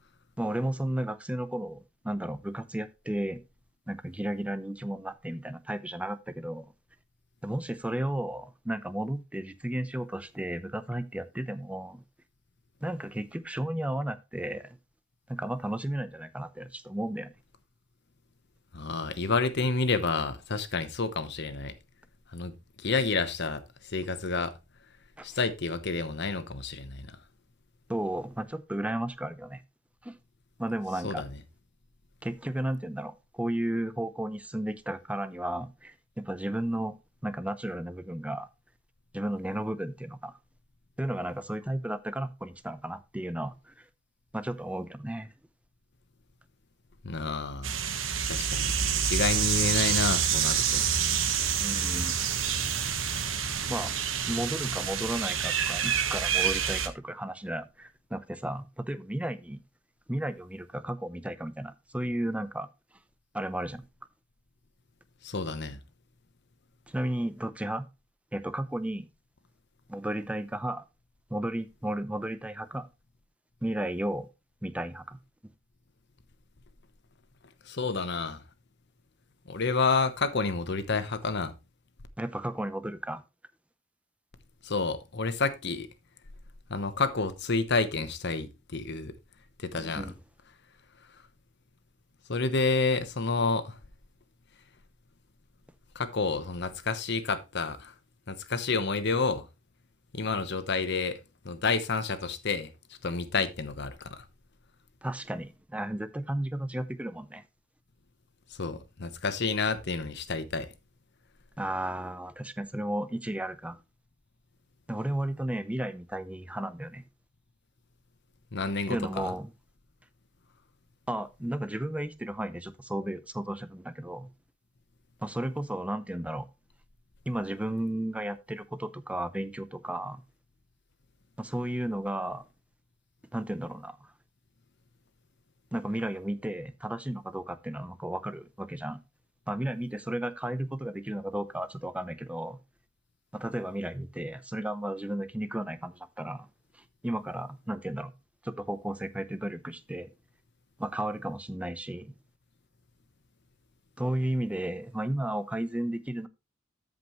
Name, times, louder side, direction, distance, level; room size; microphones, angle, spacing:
voice 1, 0.4-3.4 3.9-6.7 7.4-12.0 12.8-14.7 15.3-17.3 25.2-25.3 27.9-29.6 30.0-30.2 30.6-31.2 32.2-37.0 37.2-38.5 39.1-40.3 41.0-43.8 44.3-45.3 51.5-52.2 53.7-53.9 54.3-59.6 60.1-62.7 63.3-63.8 66.9-67.9 68.3-69.1 69.9-70.8 71.3-72.9 73.6-74.3 74.6-75.2 82.2-83.2 89.7-90.1 105.0-107.4 111.6-113.8 114.9-117.0 118.9-119.5 121.1-124.3 125.2-126.5 127.3-130.2 131.4-132.4 133.3-134.0 135.7-139.0 139.5-142.6 143.3-146.5 147.0-148.1 148.4-150.1 150.8-152.1 154.0-156.3, right 1 dB, 5° right, 0.6 m, -33 dB
voice 2, 18.7-21.8 22.3-24.5 25.2-27.2 31.0-31.4 47.0-47.7 48.3-50.8 65.2-65.8 77.7-78.4 79.5-81.5 84.6-85.9 86.7-89.1 89.6-90.1 92.3-93.8 95.9-97.9 98.3-99.5 100.1-101.2 101.4-102.7 103.0-104.2 108.6-110.7 118.5-119.3, left 4 dB, 60° left, 1.0 m, -29 dB
sound 1, 47.6-56.9, right 7 dB, 80° right, 1.2 m, -28 dB
13.5 x 5.3 x 3.0 m
head